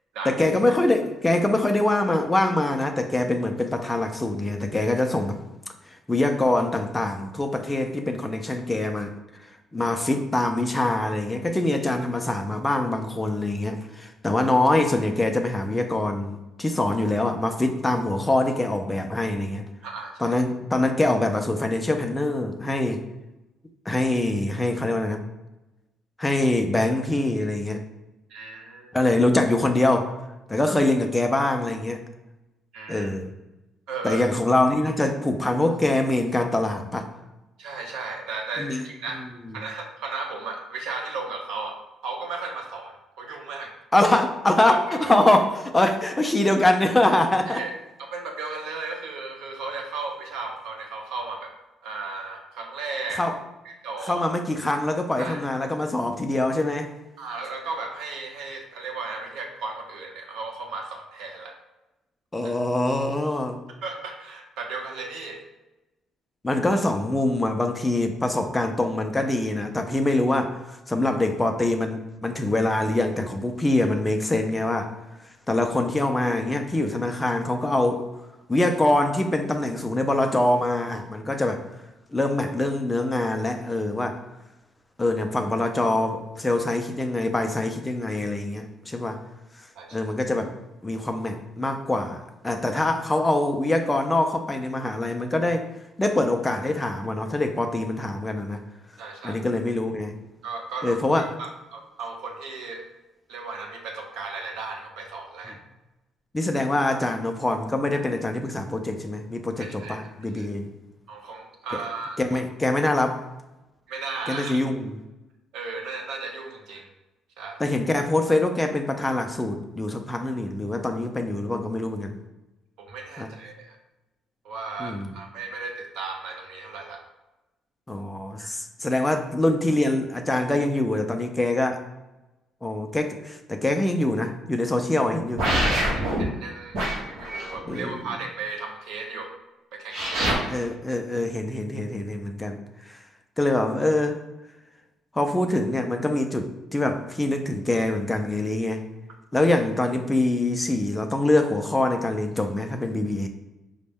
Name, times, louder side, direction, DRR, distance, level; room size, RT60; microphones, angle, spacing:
voice 1, 0.3-5.4 6.1-9.1 9.7-19.6 20.2-23.0 23.9-25.2 26.2-27.8 28.9-30.2 30.5-32.0 32.9-33.3 34.0-37.1 38.6-38.8 39.5-39.6 43.9-47.6 53.1-53.3 54.1-56.9 62.3-63.6 66.4-70.6 70.9-74.9 75.5-78.1 78.5-81.6 82.1-84.2 85.0-89.2 89.9-90.5 90.8-95.7 96.0-98.6 99.2-100.1 100.8-101.3 106.3-110.7 111.7-111.8 112.2-113.2 114.3-115.0 117.6-122.2 123.2-123.3 124.8-125.2 127.9-131.8 132.6-135.5 137.7-138.0 140.5-142.6 142.9-143.0 143.4-144.2 145.1-148.8 149.3-153.3, left 2 dB, 10° left, 5 dB, 0.3 m, -24 dB
voice 2, 19.8-20.3 28.3-28.9 32.7-33.1 33.9-34.2 37.6-39.3 39.5-41.8 42.0-43.7 44.7-45.1 47.5-47.7 48.0-51.5 51.8-53.2 53.6-54.2 55.2-55.4 57.2-61.6 62.4-62.5 63.8-65.4 89.7-90.1 99.0-99.4 100.4-102.8 103.3-105.6 109.6-110.0 110.3-110.5 111.1-112.4 113.9-114.6 115.5-116.9 117.4-117.6 122.8-123.8 124.4-127.0 128.4-128.6 135.9-136.8 137.1-139.3 139.7-140.4, right 3 dB, 85° right, 2 dB, 0.7 m, -35 dB
sound 1, 135.4-136.2 136.7-137.8 139.9-140.3, right 1 dB, 70° right, 1.0 m, -25 dB
5.0 x 2.1 x 3.4 m, 1.0 s
cardioid pair, 155°, 0 cm